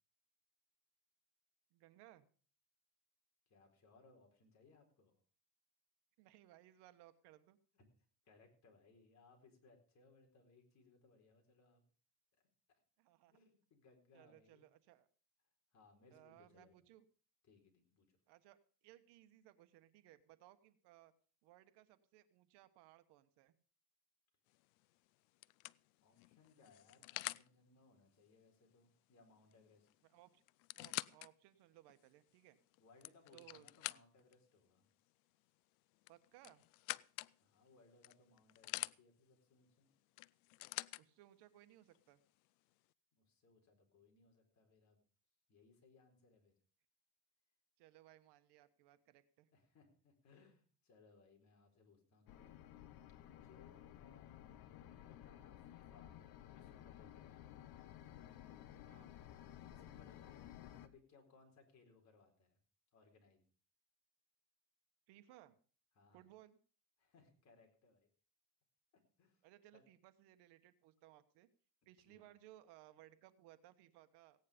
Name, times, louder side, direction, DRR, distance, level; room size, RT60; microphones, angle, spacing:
voice 1, 1.7-2.3 6.2-7.6 13.0-13.4 14.1-15.1 16.1-17.1 18.3-21.1 21.4-23.5 30.0-30.4 30.8-32.6 33.3-33.7 36.1-36.7 41.0-42.2 47.8-49.5 58.9-59.1 65.1-65.6 66.1-66.6 69.4-71.5 71.9-74.4, right 14 dB, 70° right, 11 dB, 1.3 m, -63 dB
voice 2, 3.5-5.2 7.7-7.8 8.2-11.8 13.3-14.6 15.7-16.7 17.5-18.1 26.0-29.9 32.8-34.9 37.4-39.9 43.1-45.0 45.5-46.5 49.5-52.5 53.2-54.5 54.9-56.1 56.5-57.4 59.5-62.6 62.9-63.4 65.9-66.3 67.0-68.1 69.2-69.5 69.7-69.8 72.1-72.2, left 4 dB, 40° left, 3 dB, 4.4 m, -68 dB
sound 1, 24.5-24.8 25.4-27.5 29.5-29.6 29.9-30.0 30.5-31.3 31.9-32.0 32.7-34.3 36.0-37.3 38.0-39.0 40.2-41.0 42.0-42.1, left 23 dB, 90° left, 0.5 m, -46 dB
sound 2, 52.3-60.9, left 11 dB, 60° left, 1.2 m, -55 dB
16.0 x 9.6 x 5.1 m, 0.40 s
cardioid pair, 125°, 41 cm